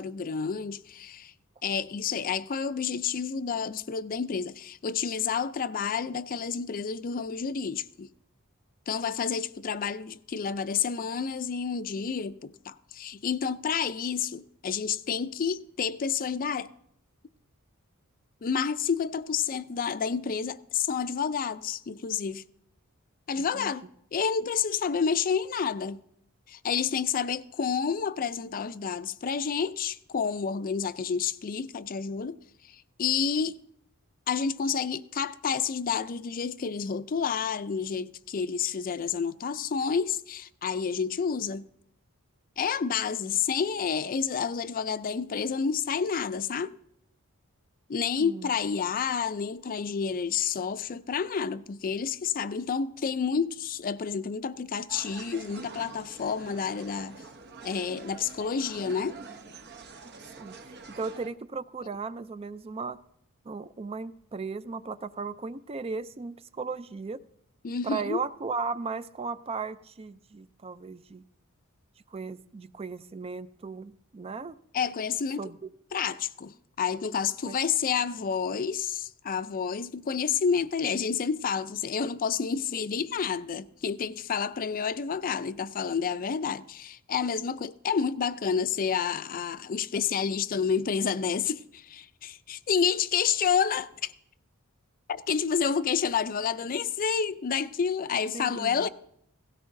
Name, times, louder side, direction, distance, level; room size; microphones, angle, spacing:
voice 1, 0.0-1.3 1.6-8.1 8.9-16.7 18.4-22.4 23.3-26.0 26.5-32.4 32.7-33.6 34.3-41.7 42.6-46.7 47.9-57.2 57.6-59.2 67.6-68.2 74.7-75.4 75.9-94.1 95.1-98.9, left 6 dB, 40° left, 0.4 m, -29 dB
voice 2, 23.4-23.7 48.2-48.5 60.4-60.6 60.9-63.0 63.4-67.2 67.8-71.2 72.1-74.6 75.4-75.7 77.5-77.6 98.3-98.9, right 4 dB, 25° right, 0.4 m, -36 dB
sound 1, 54.9-61.3, right 4 dB, 50° right, 0.8 m, -46 dB
17.0 x 16.5 x 2.6 m
head